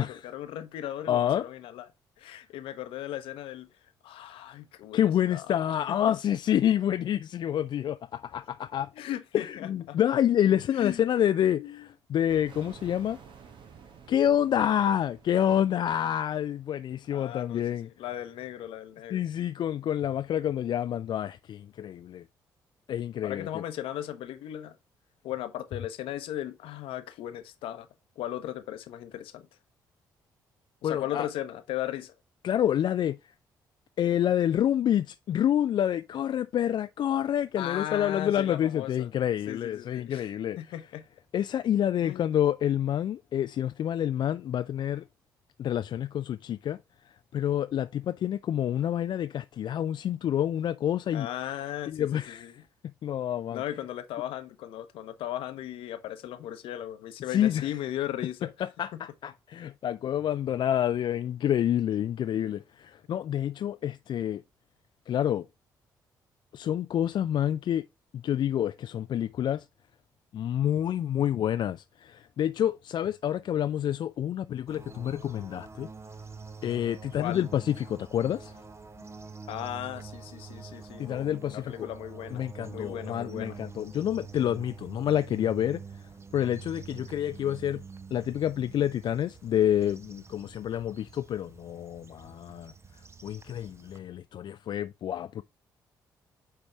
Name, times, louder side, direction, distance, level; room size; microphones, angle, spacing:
voice 1, 0.0-1.9 2.2-3.7 4.0-5.0 5.3-5.8 8.9-10.0 10.7-11.0 11.6-11.9 17.1-19.2 23.2-24.8 25.2-27.9 28.2-29.5 30.8-32.1 37.6-39.1 39.5-40.3 40.6-41.0 42.0-42.3 51.1-52.5 53.5-58.5 77.2-77.5 79.0-79.1 79.5-82.4 82.7-83.6, left 12 dB, 65° left, 0.9 m, -37 dB
voice 2, 1.1-1.4 4.9-8.9 9.3-13.2 14.1-17.9 19.1-22.2 22.9-23.6 30.8-31.3 32.4-33.2 34.0-40.6 41.3-45.0 45.6-46.8 47.3-51.3 51.9-52.5 53.0-53.6 57.3-57.8 58.6-64.4 65.1-65.4 66.5-67.8 68.1-69.6 70.3-75.9 76.6-78.5 81.0-81.7 82.3-85.8 86.3-87.8 88.1-92.7 93.2-95.4, left 10 dB, 50° left, 0.4 m, -28 dB
sound 1, 12.3-17.0, right 6 dB, 55° right, 1.3 m, -52 dB
sound 2, 74.7-94.0, right 5 dB, 25° right, 0.9 m, -46 dB
9.0 x 3.3 x 3.4 m
figure-of-eight pair, 45°, 10 cm